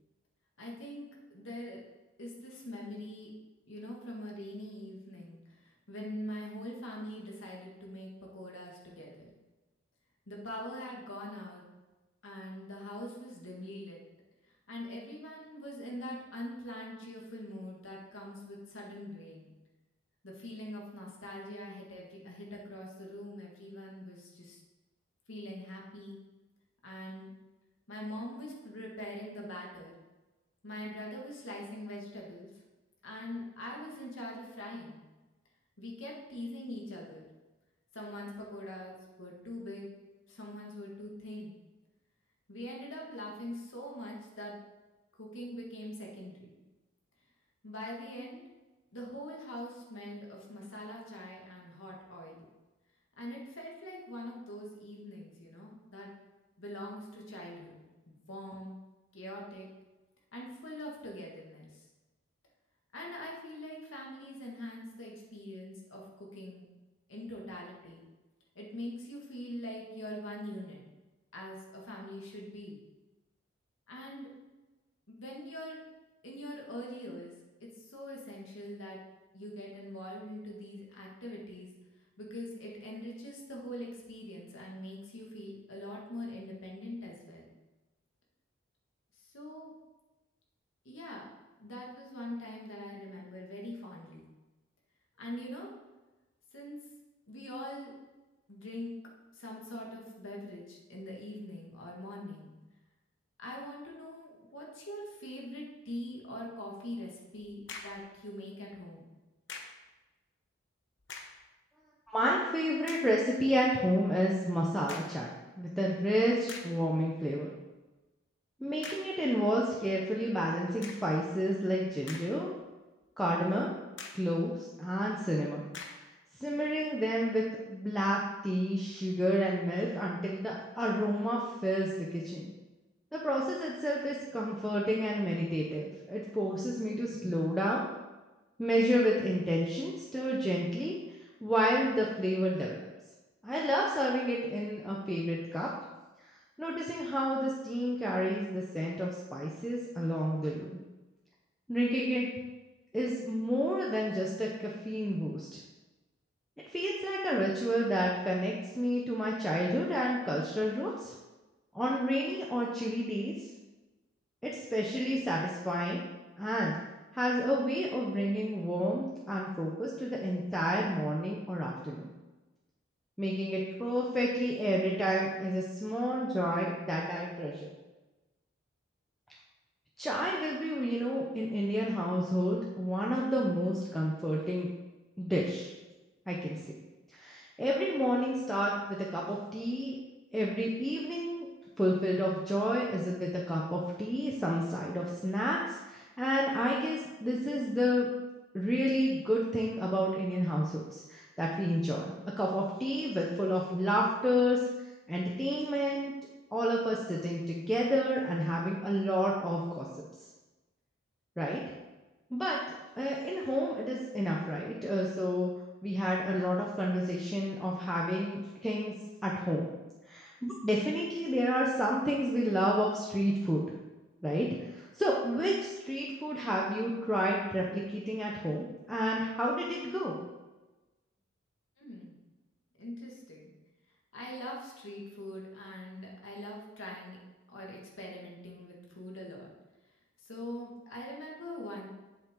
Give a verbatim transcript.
I think there is this memory, you know, from a rainy evening when my whole family decided to make pakoras together. The power had gone out and the house was dimly lit, and everyone was in that unplanned cheerful mood that comes with sudden rain. The feeling of nostalgia hit every hit across the room. Everyone was just feeling happy, and my mom was preparing the batter. My brother was slicing vegetables, and I was in charge of frying. We kept teasing each other. Someone's pakoras were too big, someone's were too thin. We ended up laughing so much that cooking became secondary. By the end, the whole house smelled of masala chai and hot oil. And it felt like one of those evenings, you know, that belongs to childhood. Warm, chaotic, and full of togetherness. And I feel like families enhance the experience of cooking in totality. It makes you feel like you're one unit, as a family should be. And when you're in your early years, it's so essential that you get involved into these activities because it enriches the whole experience and makes you feel a lot more independent as well. So, yeah, that was one time that I remember very fondly. And you know, since we all drink some sort of beverage in the evening or morning, I want to know what's your favorite tea or coffee recipe that you make at home? My favorite recipe at home is masala chai with a rich, warming flavor. Making it involves carefully balancing spices like ginger, cardamom, cloves, and cinnamon, simmering them with black tea, sugar, and milk until the aroma fills the kitchen. The process itself is comforting and meditative. It forces me to slow down, measure with intention, stir gently while the flavor develops. I love serving it in a favorite cup, noticing how the steam carries the scent of spices along the room. Drinking it is more than just a caffeine boost. It feels like a ritual that connects me to my childhood and cultural roots. On rainy or chilly days, it's especially satisfying and has a way of bringing warmth and focus to the entire morning or afternoon. Making it perfectly every time is a small joy that I treasure. Chai will be, you know, in Indian household, one of the most comforting dish, I can say. Every morning start with a cup of tea. Every evening fulfilled of joy is with a cup of tea, some side of snacks. And I guess this is the really good thing about Indian households that we enjoy. A cup of tea with full of laughters, entertainment, all of us sitting together and having a lot of gossips, right? But uh, in home, it is enough, right? Uh, so we had a lot of conversation of having things at home. But definitely, there are some things we love of street food, right? So, which street food have you tried replicating at home and how did it go? Hmm, interesting. I love street food and I love trying or experimenting with food a lot. So I remember one.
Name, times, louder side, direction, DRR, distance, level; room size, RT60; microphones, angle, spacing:
voice 1, 0.6-1.8 2.2-3.3 3.7-9.3 10.3-11.6 12.2-14.0 14.7-19.5 20.2-24.6 25.3-26.2 26.8-27.3 27.9-29.9 30.6-32.6 33.0-35.0 35.8-37.2 37.9-39.9 40.3-41.6 42.5-44.6 45.2-46.5 47.6-48.4 48.9-52.5 53.2-56.1 56.6-58.8 59.1-59.7 60.3-61.9 62.9-66.7 67.1-68.0 68.6-70.8 71.3-72.8 73.9-74.3 75.1-75.8 76.2-77.3 77.6-79.0 79.3-81.7 82.2-87.5 89.2-89.7 90.9-91.3 91.6-94.3 95.2-95.7 96.5-96.9 97.3-97.9 98.5-98.9 99.3-102.5 103.4-109.0 231.8-232.2 232.8-233.5 234.1-237.2 237.5-239.5 240.2-241.9, left 1 dB, 85° left, -1 dB, 2.0 m, -43 dB
sound 1, 107.4-108.1 109.5-109.9 111.0-111.5 112.1-112.2 112.9-113.2 114.9-115.3 116.0-116.1 116.5-116.9 118.8-119.2 120.8-121.2 121.8-122.6 123.0-123.1 124.0-124.4 125.7-126.1, left 4 dB, 65° left, 0.9 m, -45 dB
voice 2, 112.1-115.3 115.6-117.5 118.6-122.6 123.2-123.7 124.1-124.5 124.8-125.7 126.4-127.4 127.7-132.5 133.1-137.8 138.6-141.0 141.4-142.8 143.4-145.7 146.6-150.8 151.7-152.3 152.9-155.6 156.7-161.1 161.7-163.5 164.4-166.0 166.4-166.8 167.1-172.1 173.2-177.7 180.0-184.7 185.2-185.7 186.3-186.6 187.1-190.0 190.3-191.5 191.8-198.1 198.5-206.1 206.5-210.1 211.4-211.6 212.3-212.6 213.0-215.5 215.8-218.9 219.2-219.7 220.1-223.7 224.2-230.2, equal, ahead, -4 dB, 0.8 m, -31 dB
8.3 x 7.3 x 3.8 m, 1.1 s
head